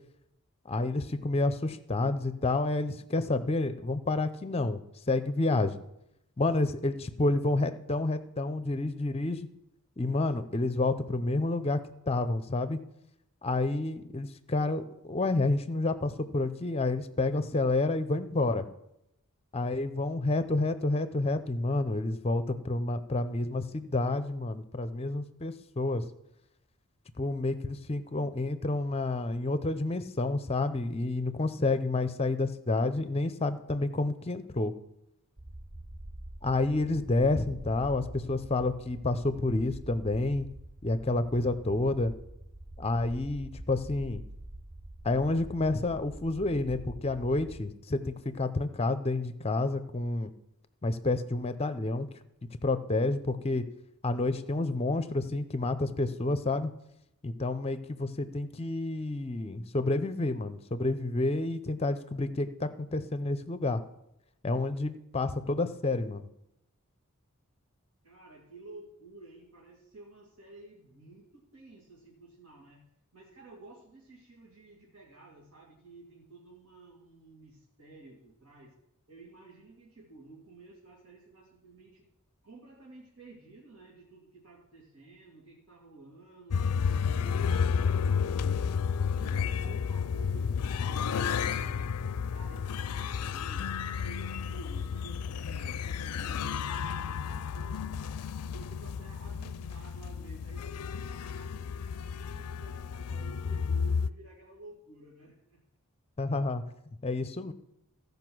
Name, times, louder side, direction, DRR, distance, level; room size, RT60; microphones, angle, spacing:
voice 1, 0.7-4.8 5.1-5.8 6.4-9.5 10.0-12.8 13.4-18.6 19.5-26.0 27.2-34.7 36.4-40.5 40.8-42.1 42.8-44.2 45.0-50.3 50.8-52.1 52.6-53.6 54.0-56.7 57.2-63.8 64.4-66.3 106.2-106.6 107.0-107.5, left 2 dB, 25° left, 12 dB, 0.6 m, -29 dB
sound 1, 35.4-47.6, right 1 dB, 20° right, 0.4 m, -46 dB
voice 2, 68.0-72.8 73.1-78.7 79.1-82.1 82.4-88.7 89.0-92.0 92.3-98.2 98.5-105.6, right 3 dB, 75° right, -4 dB, 2.6 m, -52 dB
sound 2, 86.5-104.1, left 6 dB, 90° left, 0.4 m, -32 dB
16.0 x 5.3 x 6.2 m, 0.80 s
head